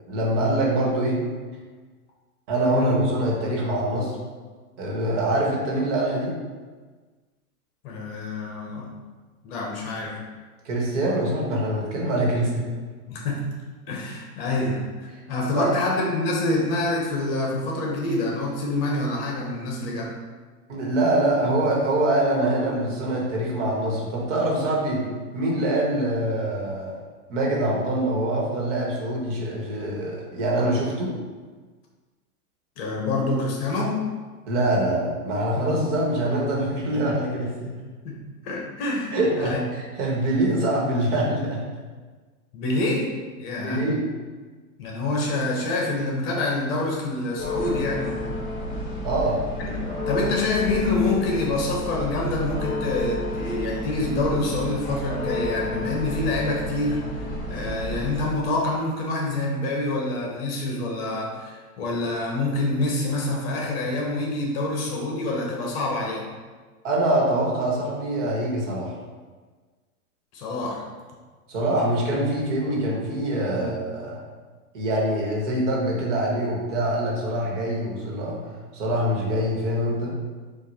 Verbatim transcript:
لما قال لك برضو ايه، انا هنا لصنع التاريخ مع النصر. آه، عارف انت مين اللي قالها دي؟ آه... لا مش عارف. كريستيانو صاحبي، ما احنا بنتكلم على كريستيانو. ايوه، انا افتكرت حد من الناس اللي اتنقلت في ال- في الفترة الجديدة، انا قلت سيديو ماني ولا حاجة من الناس اللي جت. لا لا، هو هو قال انا هنا لصنع التاريخ مع النصر. طب تعرف صاحبي مين اللي قال آه، ماجد عبد الله هو افضل لاعب سعودي ش... ش... يعني انا شفته؟ آه برضو كريستيانو. لا لا لا، ما احنا خلاص صاحبي مش هنقدر نتكلم على كريستيانو. ايوه. بيليه صاحبي، لا لا. بيليه. يا- بيليه. يعني هو شا- شايف اللي متابع الدوري السعودي يعني. اه. طب انت شايف مين اللي ممكن يبقى الصفقة الجامدة اللي ممكن ت... ت- يعني تيجي في الدوري السعودي الفترة الجاية، يعني بما ان في لعيبة كتير. آه يعني انت متوقع ممكن واحد زي مبابي ولا فينيسيوس ولا ولا ممكن ميسي مثلا في اخر ايامه يجي الدوري السعودي، ولا هتبقى صعبة عليه؟ انا اتوقع صاحبي هيجي صلاح. صلاح. صلاح مش كان في فهمني، كان في آه، يعني زي ضجة كده عليه وبتاع، قال لك صلاح جاي وصلاح صلاح مش جاي، فاهم انت؟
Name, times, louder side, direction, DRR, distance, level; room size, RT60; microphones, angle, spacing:
voice 1, 0.1-1.2 2.5-4.2 4.8-6.3 10.6-12.5 15.6-15.7 20.7-25.0 25.3-27.0 27.3-31.1 34.5-37.7 39.1-41.6 43.5-44.0 49.0-49.4 66.8-68.9 71.5-74.2 74.7-78.4 78.7-80.2, right 1 dB, 50° right, -2 dB, 1.4 m, -24 dB
voice 2, 7.8-8.9 9.4-10.2 12.3-12.5 13.1-13.5 13.9-20.1 32.8-34.0 35.6-35.8 37.7-37.8 38.0-39.6 42.5-43.9 44.8-48.4 49.6-49.8 50.1-57.0 57.5-66.2 70.3-70.9 73.5-73.8, left 2 dB, 40° left, -1 dB, 0.9 m, -27 dB
sound 1, 47.4-58.3, left 1 dB, 25° left, 1.2 m, -30 dB
4.6 x 2.6 x 4.1 m, 1.4 s
hypercardioid pair, 145°, 45 cm